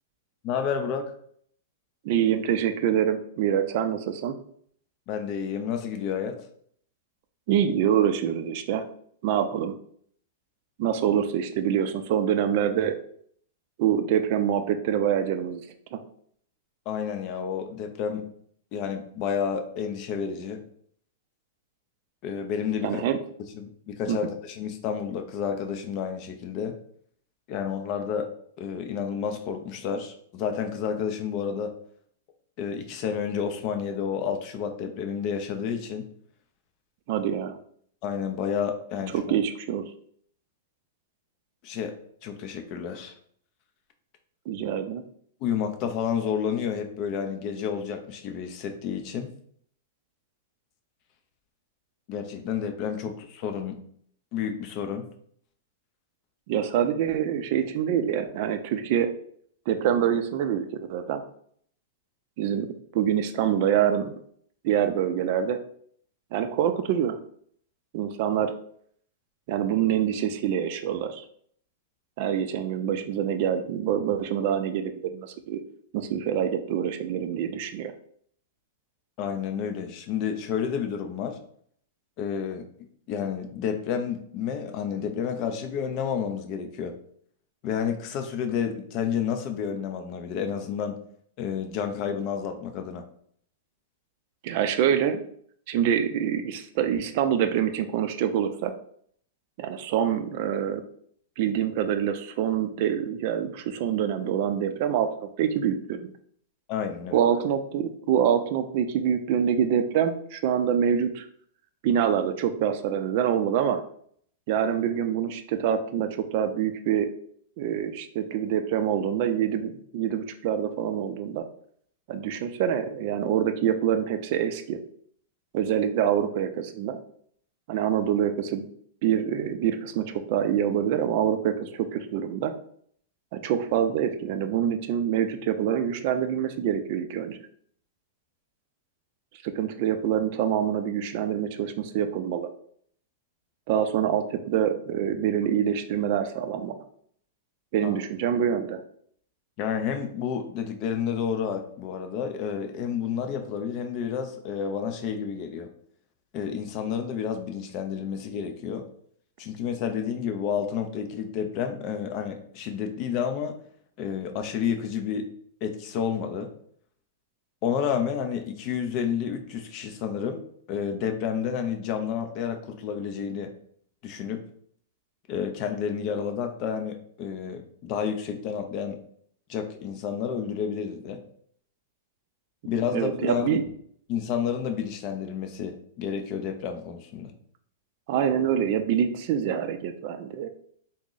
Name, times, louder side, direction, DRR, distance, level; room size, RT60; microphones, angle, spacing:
voice 1, 0.4-1.1 5.1-6.4 16.9-18.3 18.7-20.6 22.2-23.0 23.5-26.8 27.5-28.3 28.6-31.7 32.6-36.1 38.0-39.1 41.6-41.9 42.2-43.1 45.4-49.3 52.1-53.8 54.3-55.1 79.2-81.4 82.2-82.6 83.1-86.9 87.6-91.0 91.4-93.0 106.7-107.2 147.8-147.9 149.6-155.7 156.3-158.9 159.4-163.6 164.0-165.3 165.6-166.5 167.6-170.4 170.7-173.5 174.0-174.4 175.3-179.0 179.5-181.2 182.6-183.6 184.1-187.3, left 7 dB, 35° left, 6 dB, 0.5 m, -30 dB
voice 2, 2.0-4.3 7.5-8.9 9.2-9.8 10.8-13.0 13.8-15.6 15.9-16.0 22.8-23.2 24.1-24.2 37.1-37.6 39.1-39.8 44.5-45.0 56.5-59.1 59.7-61.2 62.4-64.1 64.6-65.6 66.3-67.2 67.9-68.5 69.5-71.2 72.2-75.6 75.9-77.9 94.4-95.2 95.7-98.7 99.6-100.8 101.4-106.1 107.1-111.3 111.8-113.8 114.5-117.1 117.6-121.5 122.1-124.8 125.5-127.0 127.7-128.7 129.0-132.5 133.3-137.4 139.4-142.5 143.7-146.8 147.7-148.8 182.9-183.6 188.1-190.5, right 9 dB, 45° right, 7 dB, 0.4 m, -25 dB
3.5 x 2.0 x 3.8 m, 0.63 s
supercardioid pair, 160°, 0 cm